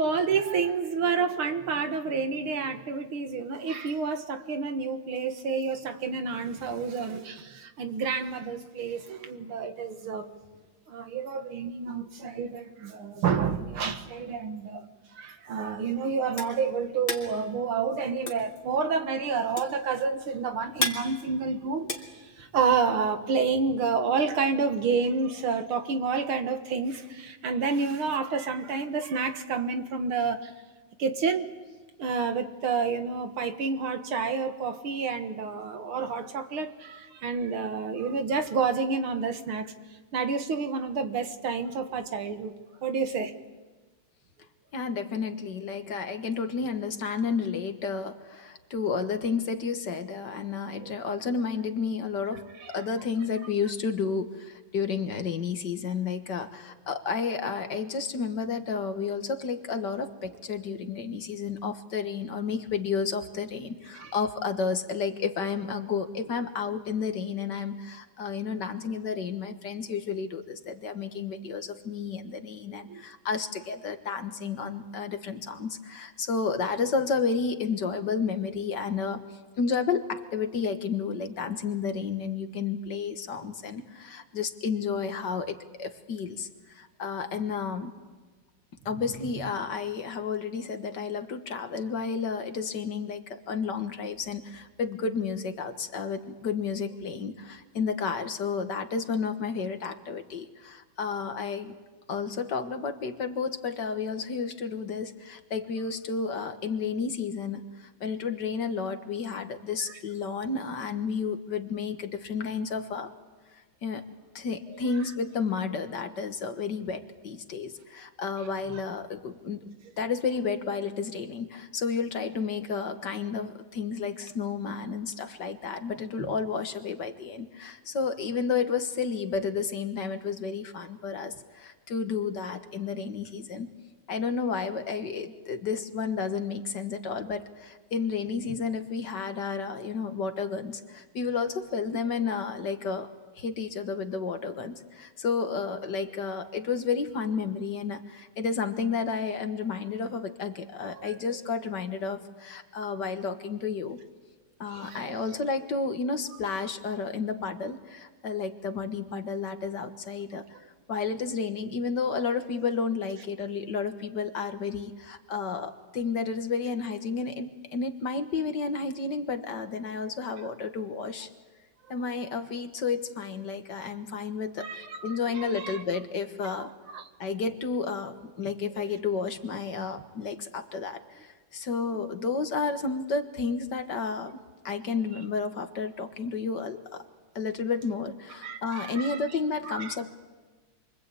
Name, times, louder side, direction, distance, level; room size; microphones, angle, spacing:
voice 1, 0.0-10.3 10.9-30.5 31.0-31.5 32.0-39.7 40.1-42.6 42.8-43.3 50.8-50.9 52.6-52.8 64.0-64.1 72.7-73.0 126.2-126.3 151.0-151.2 154.7-155.2 174.6-175.8 176.5-176.6 176.9-177.1 188.4-189.2 189.6-190.0, right 5 dB, 90° right, 2.4 m, -29 dB
pop can hits, 16.2-22.9, left 2 dB, 25° left, 2.5 m, -35 dB
voice 2, 44.7-52.4 52.7-79.2 79.6-87.9 88.9-101.8 102.1-113.1 113.8-114.0 114.4-119.6 120.0-133.7 134.1-143.1 143.4-154.0 154.6-160.4 160.9-171.3 171.9-176.7 177.2-184.3 184.6-187.0 187.4-190.1, left 5 dB, 60° left, 2.0 m, -31 dB
27.5 x 24.5 x 8.5 m
omnidirectional pair, 2.3 m